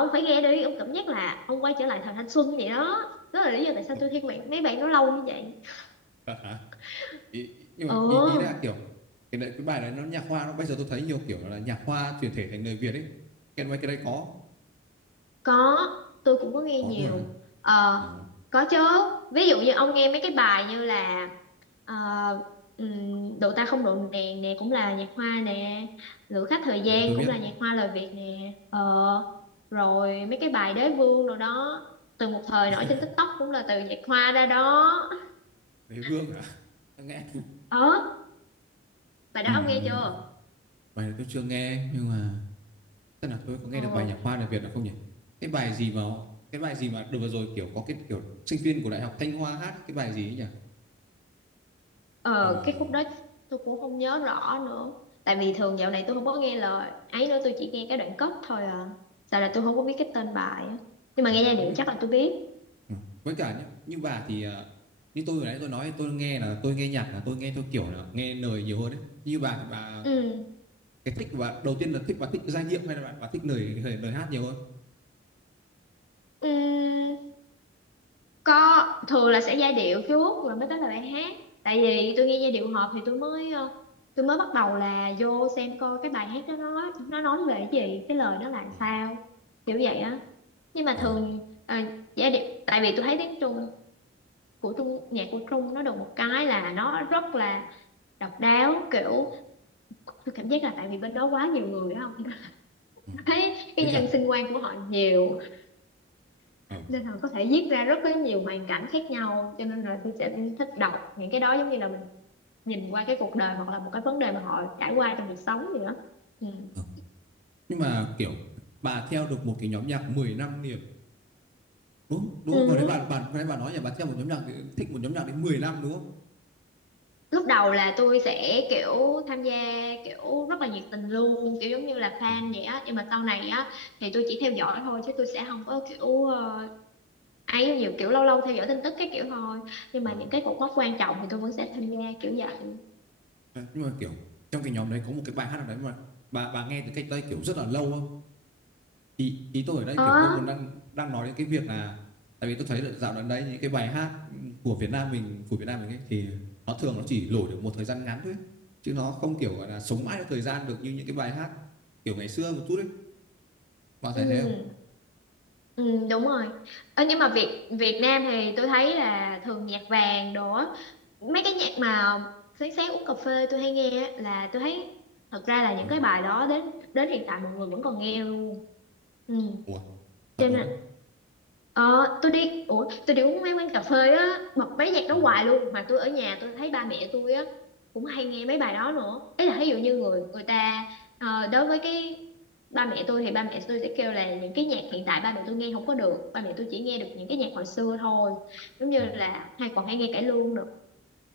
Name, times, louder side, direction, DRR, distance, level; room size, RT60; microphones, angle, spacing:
voice 1, 0.0-3.1 3.3-5.9 6.8-7.2 7.9-8.5 15.4-15.9 16.2-17.2 17.6-18.1 18.5-21.3 21.9-22.4 22.8-29.3 29.7-31.8 32.2-35.2 36.0-36.1 37.7-38.1 39.3-40.1 43.7-44.1 52.2-53.1 53.5-54.9 55.3-58.9 59.3-60.8 61.2-62.3 70.0-70.4 76.4-77.2 78.4-81.4 81.6-83.7 84.2-89.2 89.7-90.2 90.7-91.4 91.7-91.9 92.2-93.7 94.6-97.7 98.2-99.3 100.3-102.5 103.1-105.5 106.9-112.1 112.7-116.0 116.4-116.7 122.5-122.9 127.3-136.7 137.5-142.8 150.0-150.4 160.0-160.1 164.1-164.7 165.8-170.9 171.2-172.3 172.6-174.8 175.3-178.6 179.3-179.6 180.4-180.7 181.8-187.5 187.9-192.2 192.7-200.6, left 3 dB, 90° left, 9 dB, 1.6 m, -25 dB
voice 2, 6.3-6.6 7.3-7.5 7.8-8.8 9.3-13.1 13.6-14.3 16.8-17.2 18.0-18.2 26.9-27.3 32.8-32.9 35.9-36.5 37.0-37.4 39.5-40.1 41.0-42.4 43.2-44.9 45.4-46.2 46.5-48.2 48.5-50.5 52.4-52.9 61.6-61.8 62.9-64.6 65.1-70.1 71.1-74.6 88.7-88.9 90.9-91.1 103.1-103.2 103.8-104.0 106.7-106.9 116.7-116.8 117.7-118.4 118.8-120.8 122.1-126.0 132.3-132.4 140.1-140.2 143.5-144.1 144.5-145.9 146.3-148.1 149.2-152.0 152.4-156.4 156.7-158.4 158.8-161.5 162.1-162.9 164.0-164.5 175.8-175.9 179.7-179.8 180.4-180.7 185.1-185.2 199.0-199.1, right 1 dB, 45° right, 6 dB, 1.8 m, -31 dB
19.0 x 17.0 x 4.1 m, 0.72 s
head